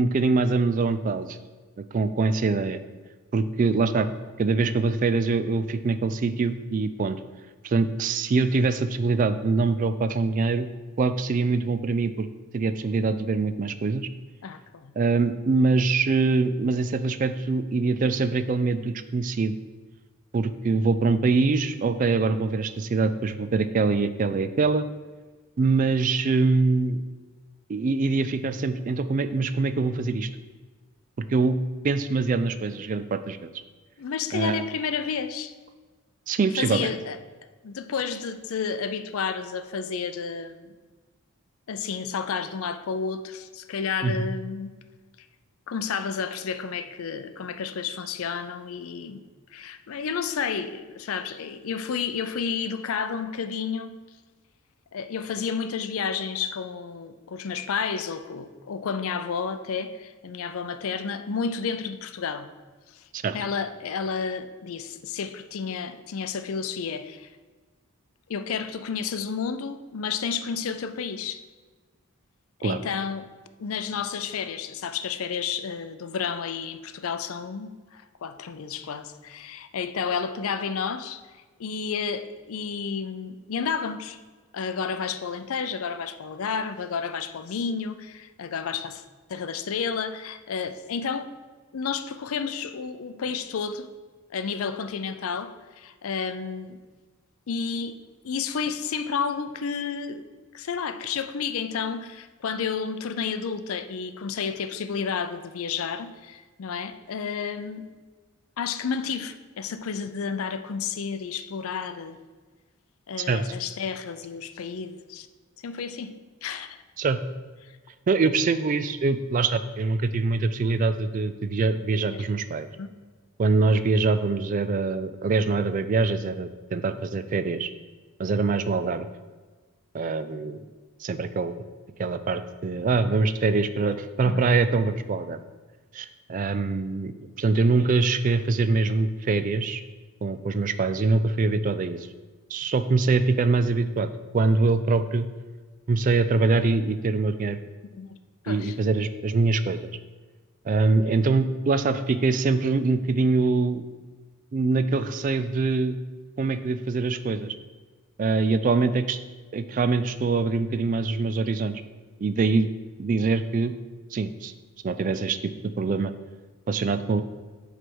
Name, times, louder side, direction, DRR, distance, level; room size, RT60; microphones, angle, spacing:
voice 1, 0.0-1.4 1.9-2.8 3.3-4.1 4.4-7.2 7.6-10.7 11.0-12.3 12.5-14.1 15.0-19.6 20.3-24.8 25.6-27.0 27.7-30.3 31.2-31.6 31.8-33.5 34.3-34.7 36.3-36.9 44.0-44.3 63.1-63.3 72.6-72.8 113.3-113.4 117.0-117.2 118.1-122.7 123.4-127.7 128.2-129.1 129.9-130.6 131.0-131.6 132.0-135.4 135.9-139.8 140.2-142.1 142.5-145.3 145.9-147.6 148.5-149.8 150.7-153.8 154.5-156.0 156.4-157.5 158.2-159.2 159.5-161.8 162.2-162.7 163.0-163.7 164.1-164.5 164.8-165.5 165.8-166.1 166.7-167.2, right 3 dB, 40° right, 12 dB, 0.3 m, -24 dB
voice 2, 14.4-14.9 34.0-35.5 36.6-37.2 37.6-40.7 41.7-44.7 45.7-49.2 49.5-53.9 54.9-62.5 62.9-63.0 63.3-67.3 68.3-71.4 72.6-73.3 73.6-81.2 81.6-84.2 84.5-89.0 89.3-91.3 91.7-93.9 94.3-96.8 97.5-98.0 98.2-107.8 108.6-112.2 113.1-115.3 115.6-116.1 116.4-116.8 117.6-117.8 122.1-122.2 122.8-122.9 134.2-134.4 147.9-148.2 148.4-148.8, left 6 dB, 80° left, 11 dB, 0.5 m, -31 dB
7.6 x 3.3 x 6.1 m, 1.4 s
head